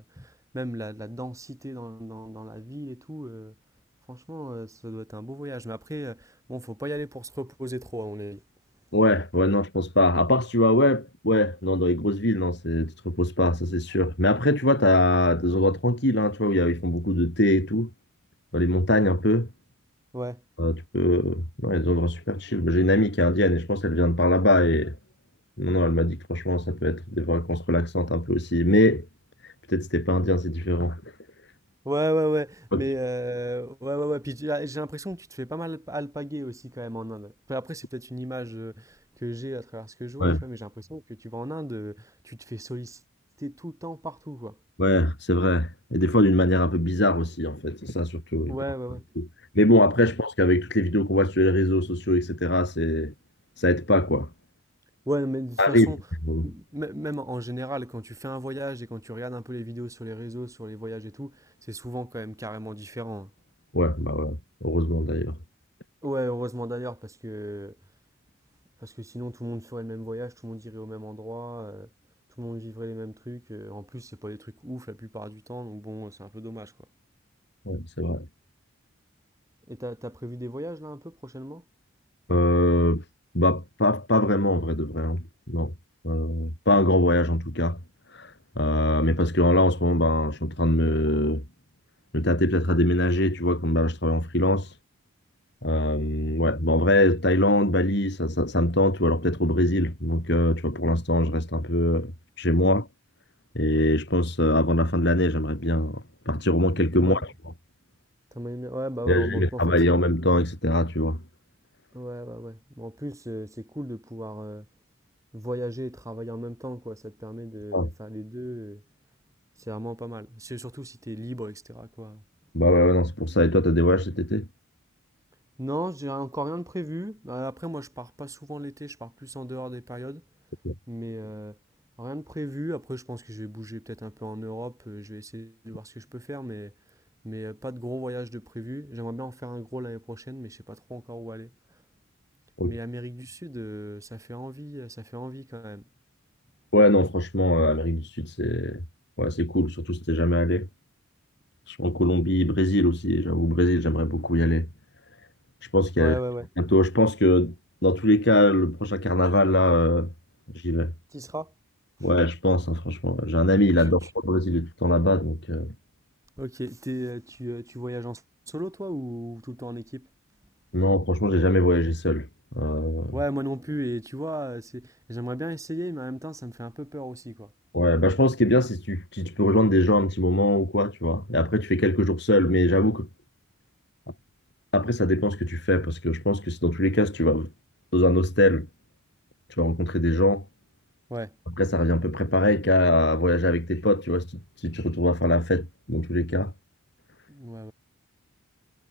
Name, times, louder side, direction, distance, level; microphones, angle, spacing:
voice 1, 0.0-3.5 4.1-8.4 20.1-20.4 31.8-43.0 43.4-44.6 48.5-49.0 55.1-56.0 56.4-63.3 66.0-67.8 68.8-71.9 72.4-76.7 79.7-81.6 107.0-107.2 108.3-109.9 111.9-114.6 115.3-118.8 119.6-122.2 125.6-130.2 130.9-131.6 132.0-136.7 137.2-141.5 142.6-145.8 156.0-156.5 161.1-161.5 163.8-163.9 166.4-168.2 168.5-170.1 173.1-177.5 191.1-191.3 197.3-197.7, equal, 15° right, 6.8 m, -34 dB
voice 2, 8.9-17.9 18.5-19.5 20.6-25.0 25.6-29.1 29.4-31.0 40.2-40.4 44.8-48.6 49.2-49.3 49.5-53.1 53.6-54.3 55.6-55.9 56.2-56.5 63.7-65.4 77.7-78.2 82.3-83.0 83.3-85.7 86.0-87.8 88.1-91.4 92.1-94.8 95.6-102.1 102.4-102.9 103.5-107.3 109.1-111.2 117.7-117.9 122.5-124.5 130.6-130.7 142.6-142.8 146.7-148.8 149.2-150.7 151.7-154.7 155.6-156.1 156.6-157.5 157.8-160.1 160.5-160.9 162.0-165.7 170.7-172.3 172.5-173.2 177.7-183.1 184.7-187.5 187.9-188.7 189.6-190.4 191.6-196.5, left 1 dB, 50° left, 7.4 m, -22 dB
head